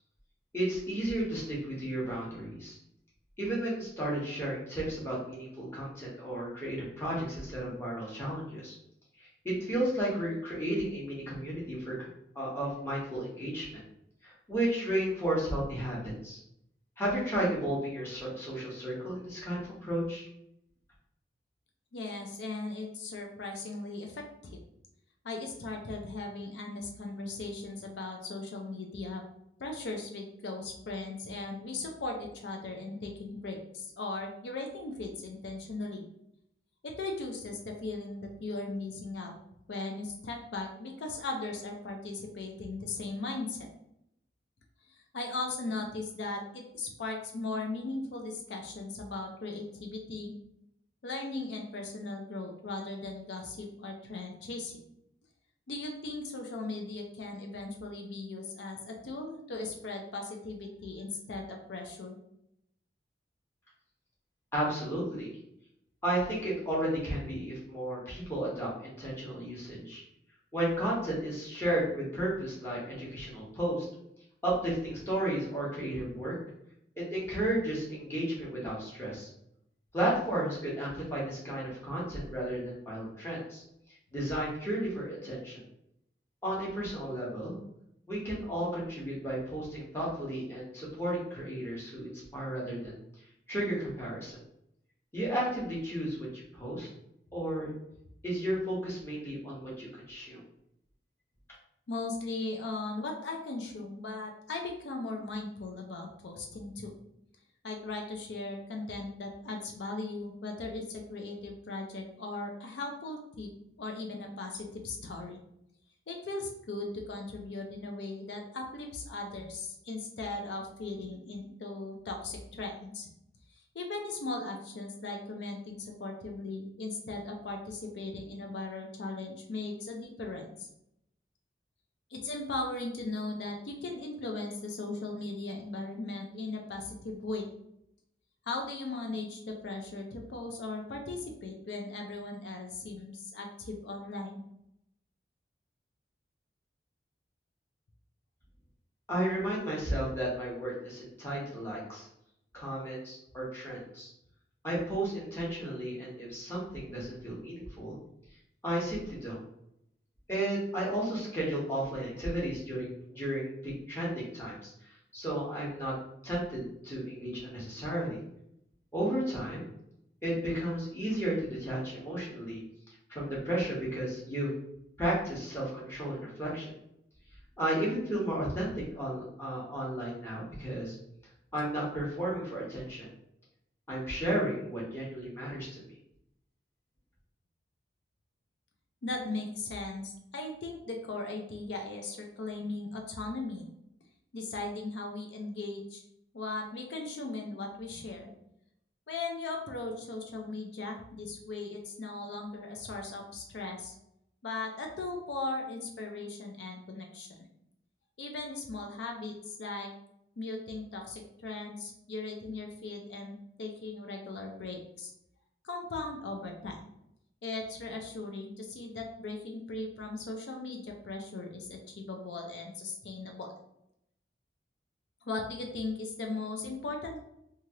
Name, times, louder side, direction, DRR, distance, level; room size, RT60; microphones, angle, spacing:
voice 1, 0.5-2.8 3.4-8.7 9.2-12.1 12.3-13.8 14.2-16.4 17.0-20.3 64.5-65.3 66.0-70.0 70.5-73.9 74.4-76.3 77.0-79.3 79.9-83.6 84.1-85.6 86.4-87.6 88.1-93.0 93.5-94.4 95.1-96.9 97.3-97.7 98.2-100.4 149.1-152.1 152.5-154.1 154.6-158.0 158.6-159.4 160.3-164.7 165.1-165.9 166.2-168.2 168.9-169.7 170.2-172.6 172.9-174.5 175.0-176.7 177.6-181.0 181.5-183.1 183.9-185.8, right 1 dB, 15° left, -6 dB, 1.0 m, -33 dB
voice 2, 21.9-24.6 25.2-29.2 29.6-36.0 36.8-39.3 39.7-43.7 44.9-50.3 51.0-54.8 55.7-62.2 101.9-106.9 107.6-113.5 113.8-115.4 116.1-123.1 123.7-130.7 132.1-137.5 138.5-144.4 189.0-193.7 194.3-196.0 196.3-198.3 199.1-203.9 204.4-207.3 208.2-209.9 210.4-215.1 215.6-216.8 217.4-223.5 225.3-227.2, left 3 dB, 80° left, 2 dB, 0.5 m, -38 dB
3.1 x 2.4 x 2.7 m, 0.77 s
head